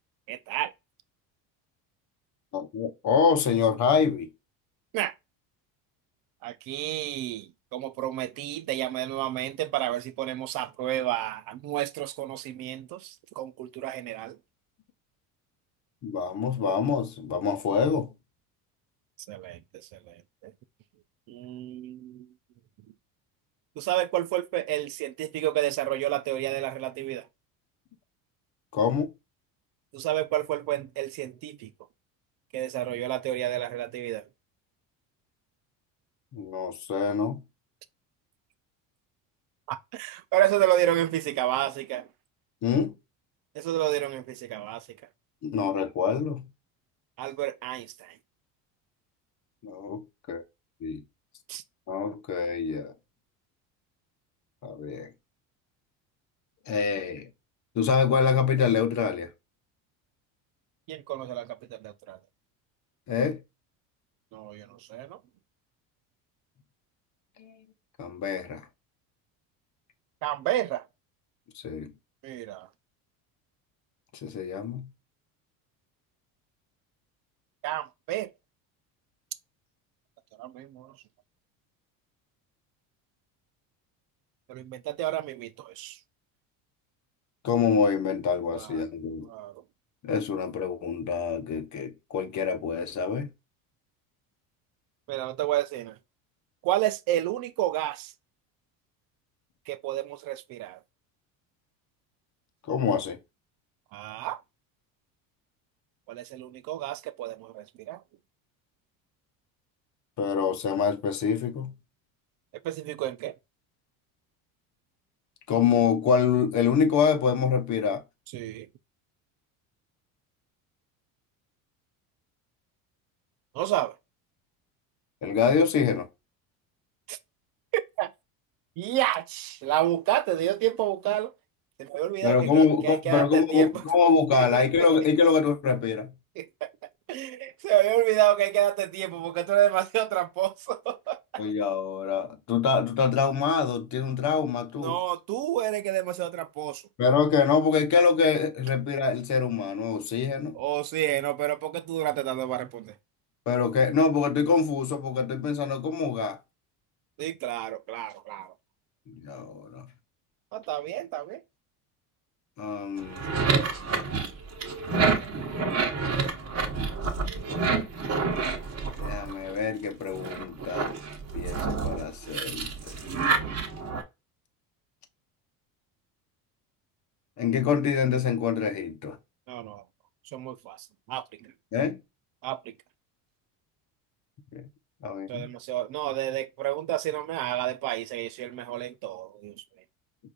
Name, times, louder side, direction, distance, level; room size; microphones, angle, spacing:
voice 1, 0.3-0.7 4.9-5.1 6.4-14.4 19.3-20.5 21.3-22.3 23.8-27.2 29.9-31.7 32.5-34.2 39.7-42.1 43.6-44.9 47.2-48.2 51.5-51.6 60.9-62.2 64.3-65.2 70.2-70.8 72.2-72.7 77.6-78.3 80.4-80.9 84.5-86.0 88.5-88.9 89.3-89.5 95.1-96.0 96.6-98.1 99.7-100.8 103.9-104.4 106.1-108.0 112.6-113.3 118.3-118.7 123.5-123.9 127.1-127.2 127.7-128.1 128.8-131.3 131.8-133.7 134.3-134.6 136.4-136.7 137.1-141.4 144.8-146.8 150.5-152.9 157.2-158.5 160.5-161.4 179.5-179.8 180.3-181.5 182.4-182.8 185.3-189.6, right 14 dB, 55° right, 0.6 m, -29 dB
voice 2, 2.5-4.3 16.0-18.1 28.7-29.1 36.3-37.4 42.6-42.9 45.4-46.5 49.6-50.4 50.8-51.0 51.9-52.9 54.6-55.1 56.7-57.3 57.7-59.3 63.1-63.4 67.4-67.5 68.0-68.6 71.6-71.9 74.2-74.9 87.4-89.3 90.0-93.3 102.7-103.2 110.2-111.8 115.5-118.0 125.2-126.1 132.2-136.1 141.4-145.0 147.0-150.6 153.5-156.4 159.1-159.9 162.6-163.5 169.0-170.9 171.3-173.1 177.4-179.2 181.7-182.0 184.5-184.7 185.0-185.5, left 6 dB, 45° left, 0.9 m, -25 dB
sound 1, 163.0-169.7 170.1-174.0, right 4 dB, 40° right, 1.2 m, -28 dB
4.7 x 2.7 x 2.3 m
supercardioid pair, 85°, 41 cm